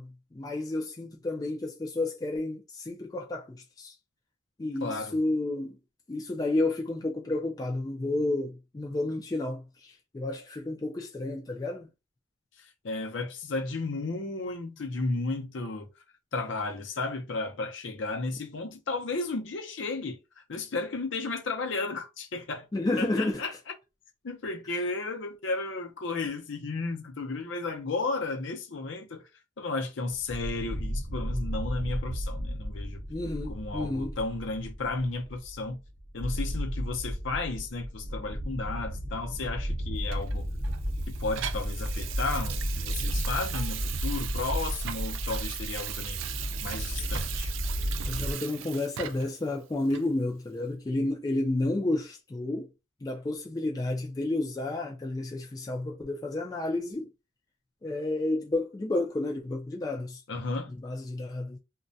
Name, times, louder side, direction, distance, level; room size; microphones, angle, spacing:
voice 1, 0.0-3.9 4.6-5.7 6.1-9.6 10.1-11.9 22.7-23.4 33.1-34.1 48.1-52.7 53.0-57.1 57.8-60.2 60.8-61.6, left 2 dB, 20° left, 0.3 m, -31 dB
voice 2, 4.8-5.1 12.8-15.9 16.3-20.2 20.5-22.7 23.0-23.5 24.2-29.2 29.6-33.0 33.4-35.8 36.1-40.5 41.1-46.2 46.6-47.5 60.3-60.7, left 3 dB, 70° left, 0.6 m, -33 dB
sound 1, 30.2-48.3, equal, 35° right, 0.8 m, -33 dB
Water tap faucet / Sink (filling or washing), 40.1-49.4 49.9-50.0, right 10 dB, 80° right, 0.3 m, -38 dB
2.2 x 2.1 x 2.6 m
head